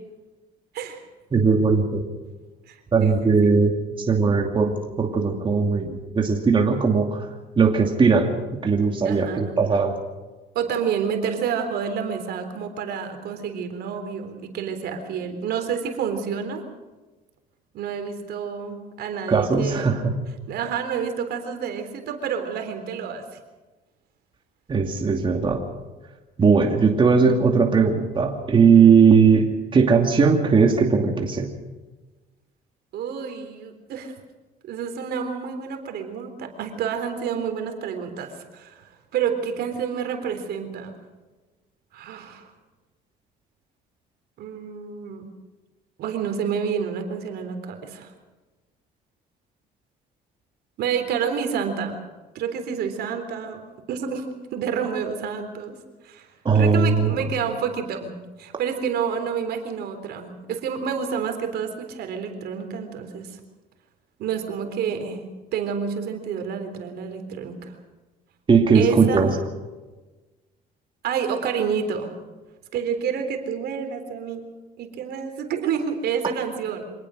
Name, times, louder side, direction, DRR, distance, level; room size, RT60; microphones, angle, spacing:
voice 1, 1.3-2.0 2.9-3.7 4.1-7.3 7.6-8.3 8.6-9.9 19.3-20.2 24.7-25.6 26.4-31.5 56.4-57.1 68.5-69.3, right 5 dB, 30° right, 2 dB, 2.7 m, -18 dB
voice 2, 2.7-3.3 9.0-9.5 10.6-16.6 17.7-19.9 20.5-23.4 32.9-34.1 34.6-41.0 41.9-42.5 44.4-45.3 46.0-48.1 50.8-52.0 52.3-53.6 53.9-54.3 54.5-55.8 56.0-56.3 56.5-58.1 58.4-63.4 64.2-65.2 65.5-67.8 68.7-69.4 71.0-72.2 72.7-74.4 74.8-76.9, right 7 dB, 70° right, 6 dB, 3.7 m, -29 dB
25.5 x 19.0 x 6.5 m, 1.2 s
cardioid pair, 110°, 17 cm